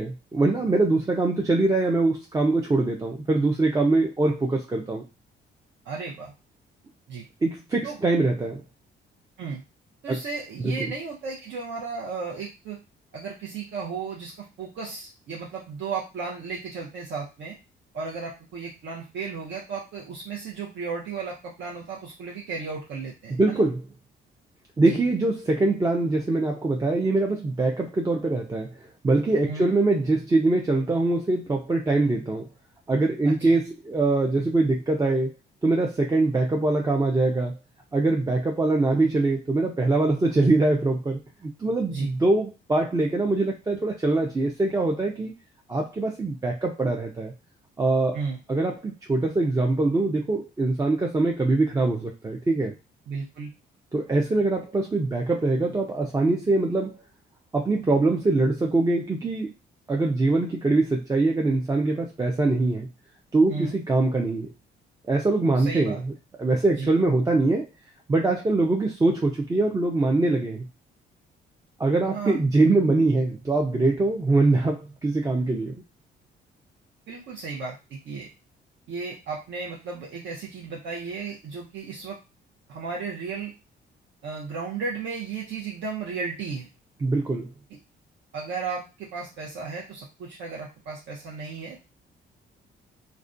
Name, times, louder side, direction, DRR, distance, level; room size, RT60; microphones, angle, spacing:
voice 1, 0.0-5.0 7.4-8.6 10.1-10.2 10.6-10.9 23.3-23.8 24.8-28.7 29.0-32.5 32.9-35.3 35.6-37.5 37.9-45.3 45.7-47.3 47.8-48.2 48.5-52.7 53.9-57.0 57.5-59.5 59.9-62.9 63.3-64.5 65.1-66.1 66.4-67.7 68.1-70.7 71.8-75.7 87.0-87.5, right 2 dB, 15° right, 0 dB, 0.4 m, -23 dB
voice 2, 5.8-6.3 7.1-7.3 7.8-8.0 9.4-9.6 10.0-12.8 13.1-17.6 17.9-23.6 24.9-25.0 29.5-29.7 33.2-33.6 41.9-42.1 48.1-48.4 53.1-53.5 63.5-63.8 65.6-66.0 66.8-66.9 72.1-72.4 77.1-78.3 78.9-82.2 82.7-83.5 84.2-86.7 88.3-91.8, right 5 dB, 65° right, -3 dB, 0.6 m, -34 dB
2.3 x 2.1 x 2.5 m, 0.27 s
cardioid pair, 90°, 20 cm